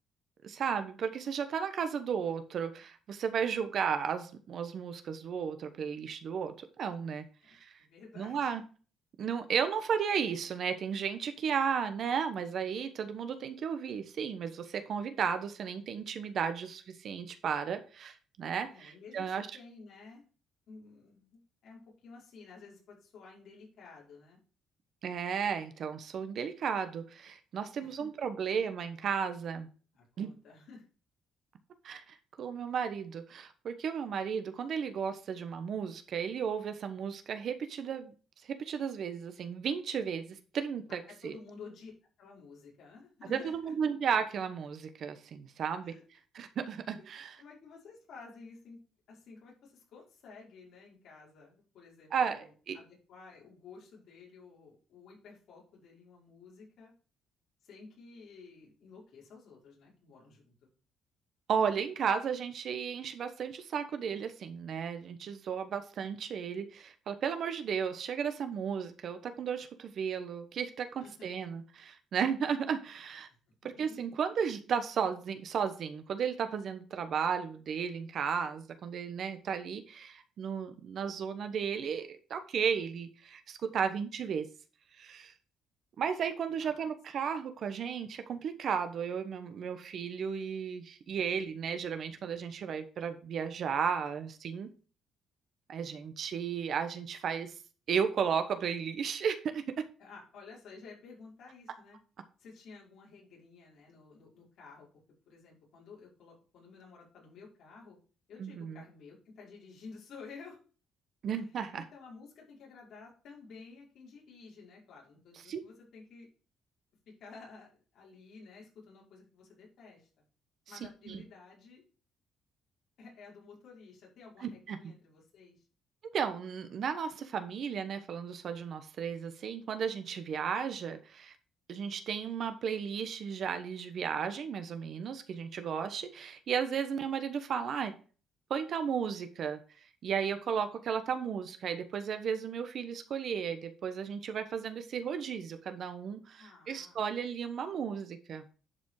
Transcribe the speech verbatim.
Sabe, porque você já tá na casa do outro, você vai julgar as as músicas do outro, a playlist do outro? Não, né. Não Verdade. há. Não, eu não faria isso, né, tem gente que: "Ah, não, mas aí todo mundo tem que ouvir". Sim, mas você é convidado, você nem tem intimidade o suficiente para, né. É, e a Então eu gente acho tem, né, um é um pouquinho assim, né, às vezes pode soar indelicado, né. É, então sou indelicado. Nós temos um problema em casa Ah, conta. com o meu marido, porque o meu marido, quando ele gosta de uma música, ele ouve essa música repetida repetidas vezes, assim, vinte vezes, trinta que Até todo seja. mundo odiar aquela música. Até todo mundo odiar aquela música, assim, sabe. Como é que vocês fazem isso em assim, como é que vocês conseguem, né, em casa, por Ah, exemplo, e adequar o gosto dele, o o hiperfoco dele em uma música, sem que enlouqueça os outros, né, que moram junto? olha, em casa a gente enche bastante o saco dele, assim, né, a gente zoa bastante ele, fala: "Pelo amor de Deus, chega dessa música, ou tá com dor de cotovelo, o que que tá acontecendo?", né. Porque, assim, quando ele tá sozinho sozinho, quando ele tá fazendo o trabalho dele em casa, quando ele, né, tá ali no na zona dele, tá ok ele escutar vinte vezes. Mas aí quando já tá no Mas carro com a gente, é complicado, eu e meu meu filho e e ele, né, geralmente quando a gente vai pra viajar, assim, a gente a gente faz eu coloco a playlist. Ah, olha só, eu já ia perguntar isso, né, se tinha alguma regrinha, né, no no no carro, porque, por exemplo, quando eu coloco quando o meu namorado tá no meu carro, eu digo: "O carro é Uhum. meu, quem tá dirigindo sou eu". Então a música tem que agradar também a quem dirige, né, claro, não tô dizendo Sim, que você tem que ficar ali, né, escutando uma coisa que você detesta, mas a sim. prioridade é é a do motorista. Tem alguma regrinha entre vocês? Então, n na nossa família, né, falando só de nós três assim, quando a gente viaja, a gente tem uma playlist já ali de viagem, mais ou menos, que a gente goste, e às vezes meu marido fala: "Ai, põe tal música", e aí eu coloco aquela tal música, aí depois é a vez do meu filho escolher, aí depois a gente vai fazendo esse rodízio, cada um Ah, escolhe ali uma música.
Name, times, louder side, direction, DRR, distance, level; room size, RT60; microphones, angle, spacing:
voice 1, 0.4-7.8 8.2-8.6 9.2-19.5 25.0-29.7 30.2-30.3 31.8-32.0 32.4-38.1 38.4-41.4 43.3-45.9 46.3-47.3 52.1-52.8 61.5-73.3 73.8-84.5 85.0-85.3 86.0-94.7 95.7-97.5 97.9-99.9 108.4-108.8 111.2-111.8 115.5-115.6 121.1-121.2 124.4-124.8 126.1-131.3 131.7-137.9 138.5-139.6 140.0-148.4, right 7 dB, 50° right, 9 dB, 1.1 m, -34 dB
voice 2, 7.9-8.5 18.7-20.3 20.7-24.4 27.8-28.1 29.9-30.8 40.9-41.9 42.2-43.7 45.8-46.0 47.4-48.8 49.1-56.9 57.6-60.7 71.0-71.3 73.3-73.4 73.6-74.0 86.5-86.9 100.0-102.0 102.4-104.9 105.2-108.0 108.3-110.6 111.7-116.3 117.1-120.1 120.7-121.8 123.0-125.6 146.4-147.0, left 4 dB, 60° left, -3 dB, 5.1 m, -53 dB
11.0 x 5.2 x 4.8 m, 0.37 s
cardioid pair, 150°, 0 cm